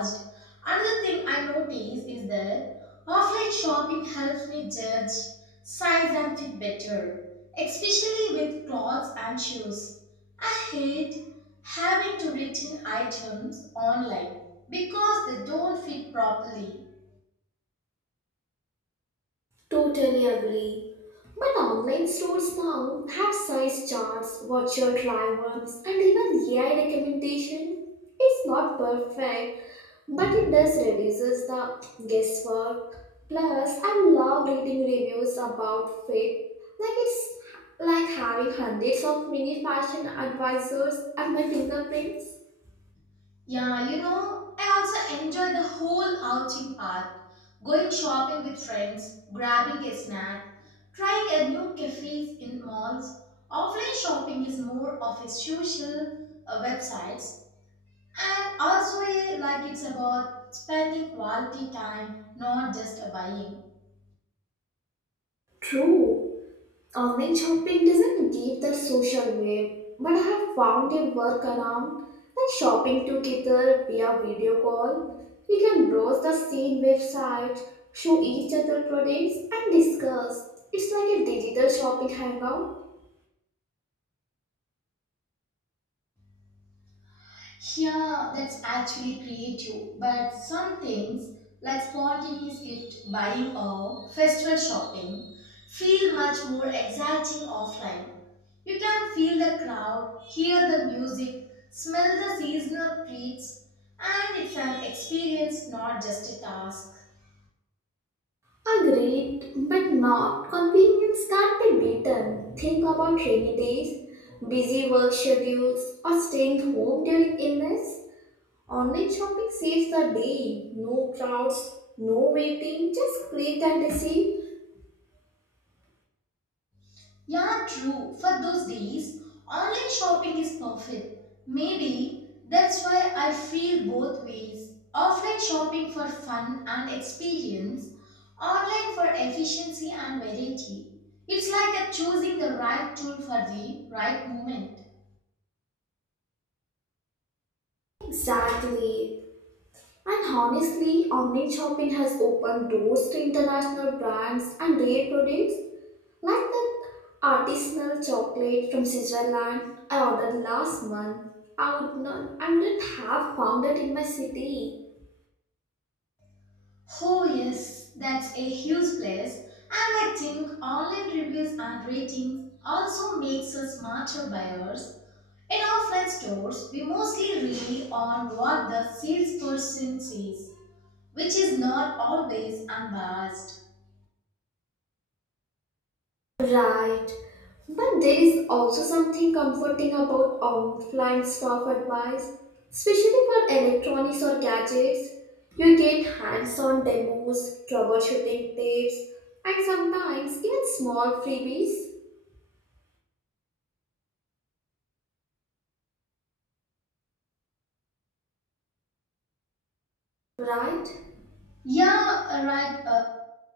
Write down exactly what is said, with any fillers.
Another thing I notice is that offline shopping helps me judge size and fit better, especially with clothes and shoes. I hate having to return items online because they don't fit properly. Totally agree. But online stores now have size charts, voucher try-ons, and even A I recommendation. It's not perfect, but it does reduces the guesswork. Plus, I love reading reviews about fit. Like it's like having hundreds of mini fashion advisors at my fingerprints. Yeah, you know, I also enjoy the whole outing part. Going shopping with friends, grabbing a snack, trying a new cafes in malls. Offline shopping is more of a social uh, websites and also a, like it's about spending quality time, not just a buying. True. Online shopping doesn't give that social vibe, but I have found a workaround like shopping together via video call. We can browse the same website, show each other products, and discuss. It's like a digital shopping hangout. Yeah, that's actually creative, but some things like spontaneous gift buying or festival shopping feel much more exciting offline. You can feel the crowd, hear the music, smell the seasonal treats, and it's an experience, not just a task. Agreed, but not convenience can't be beaten. Think about rainy days, busy work schedules, or staying home during illness. Online shopping saves the day. No crowds, no waiting, just click and receive. Yeah, true. For those days, online shopping is perfect. Maybe that's why I feel both ways. Offline shopping for fun and experience, online for efficiency and variety. It's like a choosing the right tool for the right moment. Exactly. And honestly, online shopping has opened doors to international brands and rare products like that artisanal chocolate from Switzerland I ordered last month. I would not, I wouldn't have found it in my city. Oh, yes, that's a huge place. And I think online reviews and ratings also makes us smarter buyers. In offline stores, we mostly rely on what the salesperson says, which is not always unbiased. Right. But there is also something comforting about offline staff advice, especially for electronics or gadgets. You get hands on demos, troubleshooting tips, and sometimes even small freebies. Right? Yeah, right.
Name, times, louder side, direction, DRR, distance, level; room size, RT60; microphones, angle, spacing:
voice 1, 0.0-2.6 3.1-5.3 5.6-7.1 7.5-9.9 10.4-11.0 11.6-13.5 13.7-14.3 14.7-16.8 43.5-47.0 47.6-50.4 50.9-53.1 53.5-56.1 56.5-57.3 58.1-60.2 60.5-62.1 62.3-63.5 87.2-91.2 91.6-98.1 98.7-101.3 101.7-103.5 104.0-106.8 127.3-129.1 129.5-131.0 131.5-132.1 132.4-134.5 134.9-137.8 138.4-140.8 141.3-144.7 166.9-172.3 172.6-174.8 175.5-180.3 181.1-183.3 211.6-213.0, left 1 dB, 10° left, -11 dB, 0.8 m, -28 dB
voice 2, 19.7-20.8 21.4-27.8 28.2-29.8 30.1-31.7 32.0-32.8 33.3-36.3 36.8-42.1 65.6-66.2 66.9-69.7 70.0-71.9 72.4-75.2 75.5-77.6 77.9-80.4 80.7-82.7 108.6-117.8 118.7-121.7 122.0-124.3 148.0-149.1 150.1-155.6 156.2-156.7 157.2-161.2 161.6-164.7 186.4-187.0 187.7-192.3 192.7-195.0 195.6-199.0 199.4-201.8 210.4-210.9, equal, 15° right, -5 dB, 0.4 m, -24 dB
2.5 x 2.0 x 2.7 m, 0.88 s
head